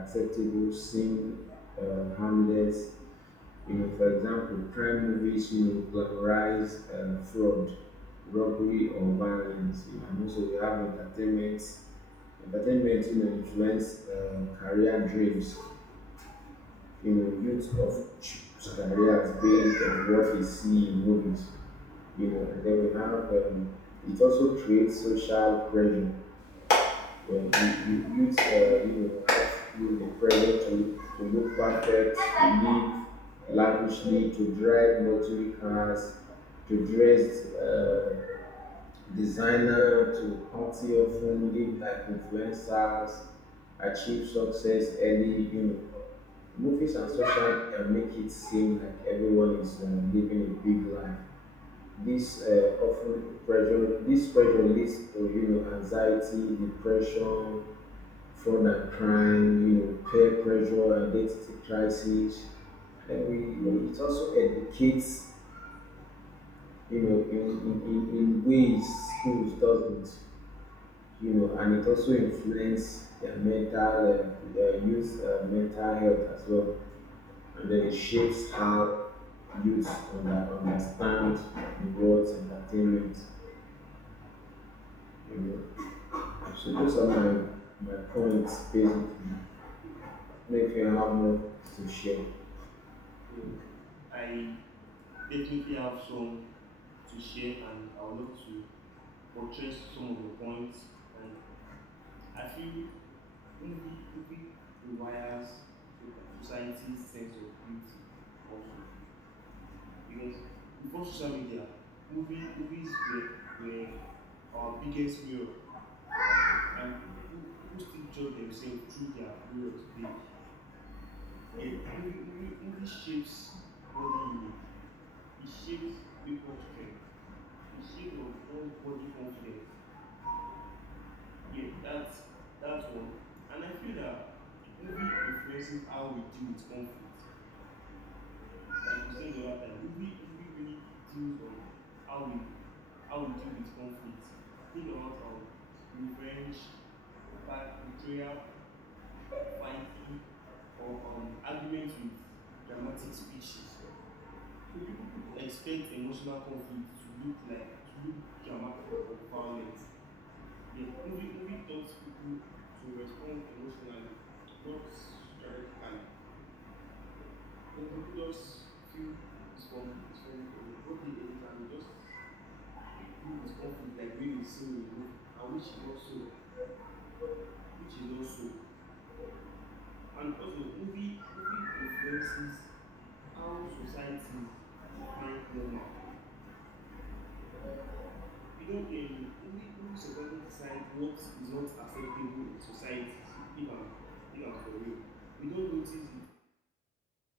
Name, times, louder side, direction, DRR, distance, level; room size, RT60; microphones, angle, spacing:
voice 1, 0.0-1.3 1.8-2.7 3.7-7.7 8.3-9.7 10.1-10.9 11.2-11.5 12.6-13.8 14.1-15.4 17.0-17.9 18.6-21.4 22.2-23.7 24.0-26.1 27.3-29.4 29.8-30.8 31.2-33.0 33.5-36.0 36.7-37.3 37.5-38.2 39.1-43.1 43.8-45.8 46.6-48.0 48.5-51.1 52.0-53.2 53.5-54.9 55.1-57.6 58.5-61.2 61.7-62.3 63.1-64.5 64.8-64.9 66.9-70.0 71.2-72.8 73.2-76.2 76.5-76.6 77.6-78.9 79.5-82.5 82.7-83.1 85.3-85.6 86.1-87.4 87.8-89.3 90.5-91.3 91.8-92.2 113.0-113.1 116.1-116.7 124.0-124.2 130.2-130.4 135.0-135.3 138.7-139.0 149.3-149.4 181.9-182.3 185.1-185.2, left 2 dB, 15° left, -3 dB, 0.6 m, -27 dB
Clapping, 26.4-31.9, left 1 dB, 60° left, 1.0 m, -31 dB
voice 2, 93.3-93.6 94.1-94.6 95.3-96.5 97.1-98.7 99.3-100.9 101.1-101.3 102.3-102.8 103.6-104.5 104.8-105.6 106.0-106.1 106.4-108.0 108.5-108.8 110.1-110.4 110.8-111.7 112.1-113.3 113.6-113.9 114.5-115.5 116.7-120.3 121.5-123.5 123.9-124.5 125.4-127.0 127.7-129.6 131.5-132.2 132.6-133.1 133.5-134.3 134.8-137.1 138.8-140.8 141.1-141.6 142.0-142.5 143.1-144.1 144.7-145.5 145.9-146.7 147.5-148.4 149.6-150.2 150.8-152.1 152.7-153.8 154.7-157.6 157.9-159.7 160.7-162.4 162.8-164.1 164.6-166.0 167.7-169.2 169.5-172.1 173.2-176.2 177.8-178.5 180.1-182.7 183.3-184.5 185.2-185.9 188.6-193.9 194.3-195.0 195.4-196.3, right 1 dB, 60° right, -2 dB, 0.7 m, -42 dB
3.1 x 2.2 x 2.4 m, 0.89 s
cardioid pair, 90°, 20 cm